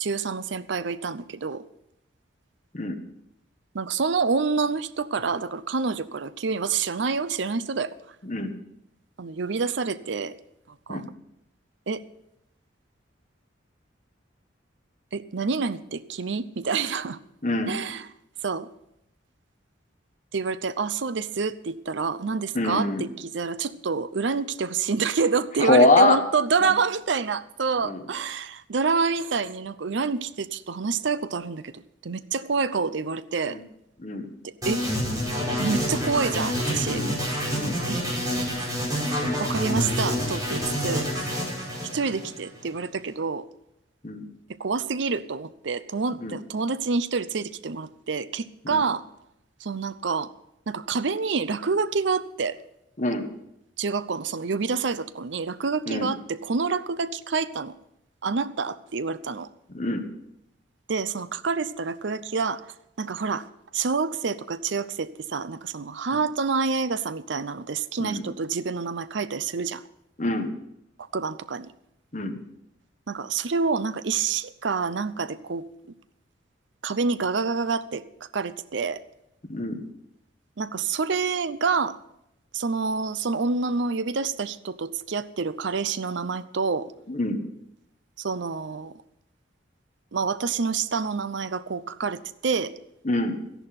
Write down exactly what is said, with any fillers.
中さんの先輩がいたんだけど、うん、なんかその女の人からだから彼女から急に私知らないよ知らない人だよ、うん、あの呼び出されてなんか、うん、ええ何々って君みたいな、うん、そうって言われてあそうですって言ったら何ですか、うん、って聞いたらちょっと裏に来てほしいんだけどって言われて本当ドラマみたいなそう、うんドラマみたいになんか裏に来てちょっと話したいことあるんだけどってめっちゃ怖い顔で言われて、うん、でえめっちゃ怖いじゃん私分かりましたとって一人で来てって言われたけど、うん、え怖すぎると思って友、うん、友達に一人ついてきてもらって結果、うん、そのなんかなんか壁に落書きがあって、うん、中学校のその呼び出されたところに落書きがあって、うん、この落書き書いたのあなたって言われたの、うん、でその書かれてた落書きがなんかほら小学生とか中学生ってさなんかそのハートの相合い傘みたいなので好きな人と自分の名前書いたりするじゃん、うん、黒板とかに、うん、なんかそれをなんか石かなんかでこう壁にガガガガガって書かれてて、うん、なんかそれがそのその女の呼び出した人と付き合ってる彼氏の名前と、うんそのまあ、私の下の名前がこう書かれてて、うん、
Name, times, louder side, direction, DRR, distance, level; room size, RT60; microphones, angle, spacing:
voice 1, 0.0-1.6 3.7-7.9 9.2-10.3 10.9-11.0 11.9-12.0 15.1-17.2 17.7-18.1 18.4-18.7 20.3-33.6 34.4-34.8 35.6-37.0 37.9-38.0 39.4-41.1 41.9-43.5 44.6-49.0 49.6-50.3 50.7-52.6 53.8-57.7 58.2-59.5 60.9-62.7 63.0-63.5 63.7-69.8 71.1-71.7 73.1-75.6 76.8-78.0 78.3-79.0 80.6-82.0 82.5-86.9 88.2-88.9 90.1-92.7, right 4 dB, 70° right, 15 dB, 0.6 m, -27 dB
voice 2, 8.2-8.5 10.9-11.0 17.4-17.7 22.5-23.0 25.6-26.2 26.6-26.7 27.8-28.0 33.5-33.6 34.0-34.3 36.9-37.1 37.5-37.8 44.0-44.2 46.2-46.3 48.6-48.8 53.0-53.3 55.9-56.1 59.7-60.0 68.0-68.2 70.2-70.5 72.1-72.4 79.5-79.8 87.1-87.4 93.0-93.4, left 2 dB, 40° left, 5 dB, 1.4 m, -24 dB
sound 1, 34.6-42.7, equal, 20° right, 5.5 m, -28 dB
15.0 x 11.0 x 5.9 m, 0.82 s
head